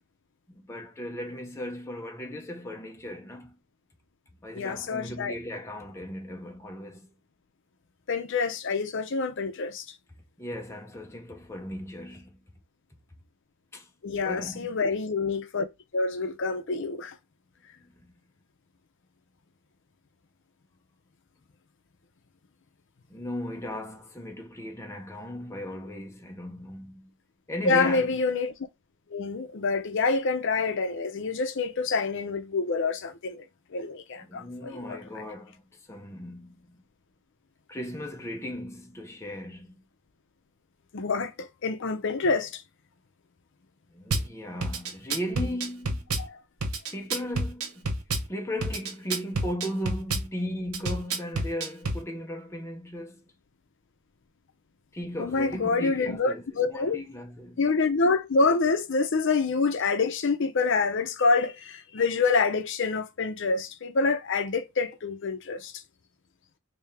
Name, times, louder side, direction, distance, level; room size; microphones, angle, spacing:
voice 1, 0.5-3.6 4.4-7.1 10.4-12.4 13.7-13.9 14.2-14.7 17.8-18.1 23.1-27.1 27.5-28.2 34.2-35.6 35.9-36.8 37.7-39.7 43.9-46.1 46.9-48.0 48.3-53.2 54.9-57.6, left 1 dB, 10° left, 0.5 m, -37 dB
voice 2, 4.5-5.3 8.1-9.8 14.0-15.7 15.9-17.2 27.6-28.5 29.1-33.4 33.7-35.0 40.9-42.6 46.2-46.4 55.2-57.0 57.6-65.7, left 4 dB, 55° left, 0.6 m, -27 dB
Drum kit / Bass drum, 44.1-44.3 44.6-46.3 46.6-48.3 48.6-50.3 50.7-52.0, right 2 dB, 85° right, 0.8 m, -29 dB
3.5 x 2.7 x 3.3 m
head